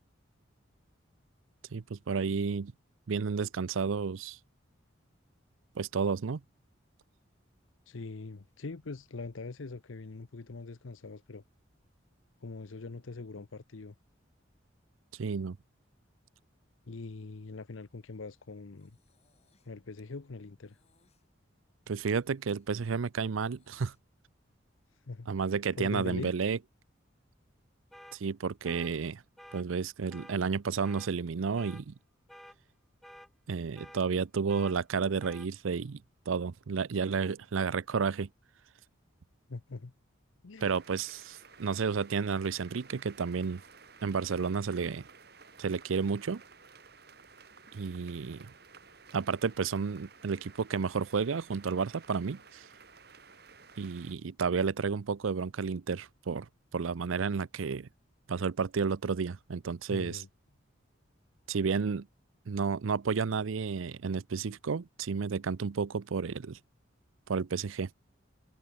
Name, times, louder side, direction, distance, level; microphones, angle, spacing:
voice 1, 1.7-2.7 3.1-4.4 5.8-6.4 15.2-15.6 21.9-23.9 25.3-26.6 28.1-29.2 29.5-31.9 33.5-36.0 36.3-38.3 40.6-43.6 44.0-45.1 45.6-46.4 47.7-48.5 49.1-52.7 53.8-56.5 56.7-57.9 58.3-60.2 61.5-62.1 62.5-66.6 67.3-67.9, right 5 dB, 85° right, 0.5 m, -31 dB
voice 2, 7.9-11.4 12.4-13.9 16.9-19.0 19.6-20.8 25.1-25.3 25.8-26.3 39.5-39.9 40.4-40.7 59.9-60.3, left 3 dB, 80° left, 0.8 m, -42 dB
Breathing, 18.7-19.8 20.6-21.3 22.0-24.0, left 4 dB, 30° left, 5.3 m, -71 dB
sound 1, 27.9-28.2 28.6-28.9 29.4-29.6 30.1-30.4 30.8-31.1 31.6-31.8 32.3-32.6 33.0-33.3 33.8-34.0 34.5-34.8 35.2-35.5, equal, ahead, 0.8 m, -51 dB
sound 2, 40.6-54.1, right 5 dB, 55° right, 5.7 m, -55 dB
head